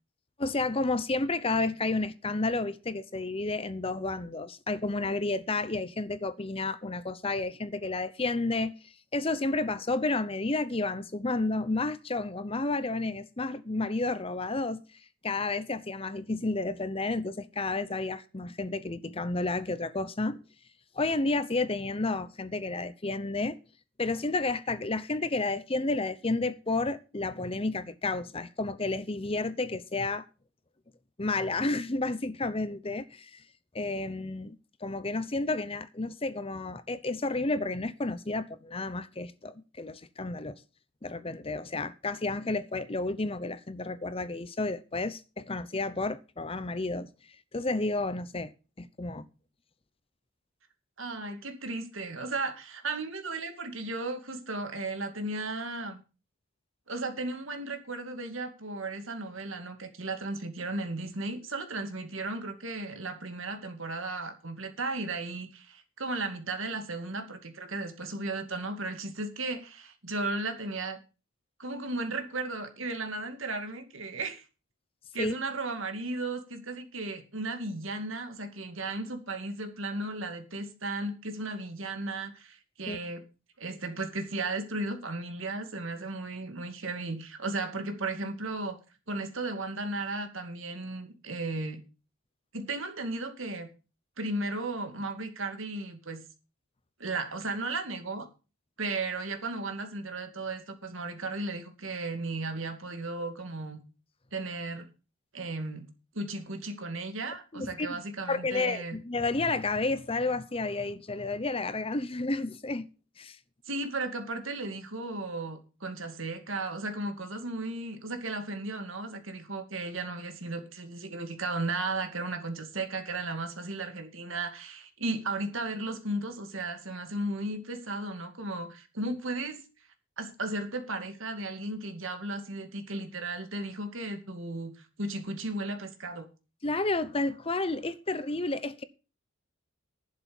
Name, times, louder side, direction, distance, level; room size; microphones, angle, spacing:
voice 1, 0.4-8.7 9.1-14.8 15.2-20.4 21.0-23.6 24.0-30.2 31.2-33.4 33.7-34.6 34.8-40.5 41.0-47.1 47.5-48.5 48.8-49.3 75.2-75.3 82.9-83.0 107.5-108.0 108.3-112.9 113.2-113.4 129.0-129.1 136.6-138.8, left 2 dB, 25° left, 0.7 m, -31 dB
voice 2, 51.0-56.0 56.9-71.0 71.6-74.4 75.1-83.2 83.6-88.8 89.1-91.8 92.5-93.7 94.2-96.3 97.0-98.3 98.8-103.8 104.3-104.9 105.3-105.9 106.1-109.0 113.7-129.6 130.2-136.3, right 2 dB, 65° right, 2.2 m, -35 dB
11.5 x 7.3 x 7.1 m
head